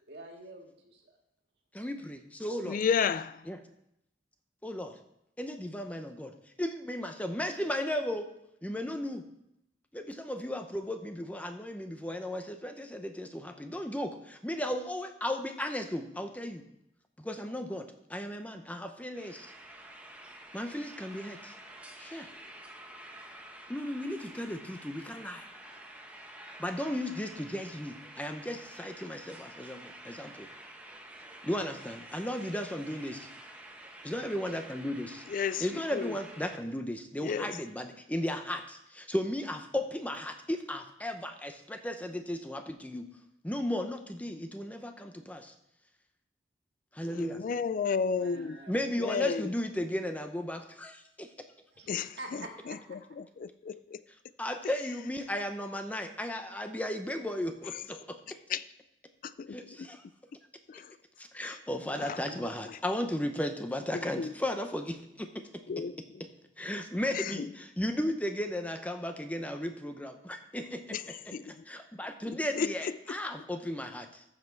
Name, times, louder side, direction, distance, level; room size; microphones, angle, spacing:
voice 1, 0.1-1.2 47.5-47.7 48.2-48.7 51.7-52.8, right 2 dB, 70° right, 2.0 m, -47 dB
voice 2, 1.7-2.8 3.5-3.6 4.6-5.0 5.4-8.3 8.6-9.2 9.9-16.6 17.2-19.5 20.5-21.5 22.0-22.3 23.7-25.5 26.6-30.5 31.4-33.3 34.0-35.2 35.6-43.1 43.4-45.5 46.9-47.4 48.7-51.3 54.4-58.4 59.5-60.0 61.2-65.4 66.6-71.0 71.3-71.4 71.7-74.2, left 1 dB, 10° left, 0.7 m, -35 dB
voice 3, 2.6-3.3 35.3-36.2 37.2-37.6 47.1-48.6 49.0-49.5 51.9-54.0 57.7-57.8 58.5-58.6 59.2-59.9 60.7-61.0 61.5-61.6 62.0-62.8 63.9-64.3 65.7-66.2 67.1-67.5 70.9-71.6 72.2-72.9, left 6 dB, 50° left, 0.3 m, -33 dB
sound 1, 19.1-36.6, right 1 dB, 10° right, 1.0 m, -49 dB
14.0 x 5.4 x 4.5 m
head